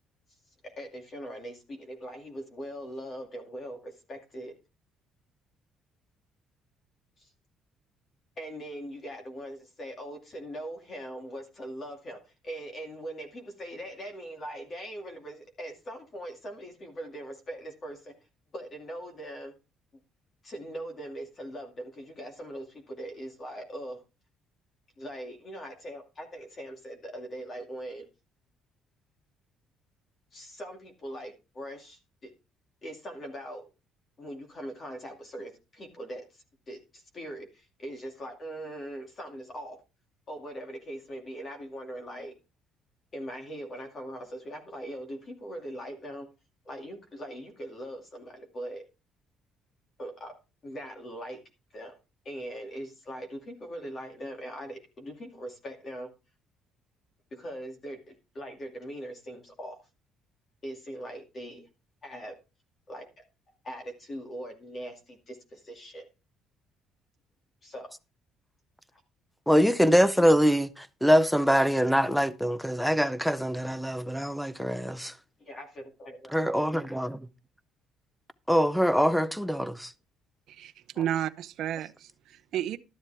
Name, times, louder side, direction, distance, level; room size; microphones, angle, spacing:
voice 1, 0.6-4.5 7.2-7.3 8.4-18.1 18.5-19.5 20.4-24.0 25.0-28.1 30.3-32.3 32.8-33.6 34.2-39.8 40.3-42.4 43.1-46.3 46.6-48.8 50.0-50.3 50.6-51.4 51.7-52.0 52.2-56.1 57.3-59.8 60.6-61.7 62.0-62.4 62.9-63.2 63.6-66.1 67.6-67.9 68.9-69.0 75.4-76.3 80.9-81.1, right 1 dB, 30° left, 2.3 m, -41 dB
voice 2, 69.5-75.1 76.3-77.2 78.5-79.9, equal, ahead, 0.6 m, -24 dB
voice 3, 80.5-82.8, right 11 dB, 60° right, 0.7 m, -32 dB
12.5 x 10.5 x 3.5 m
cardioid pair, 160°, 0 cm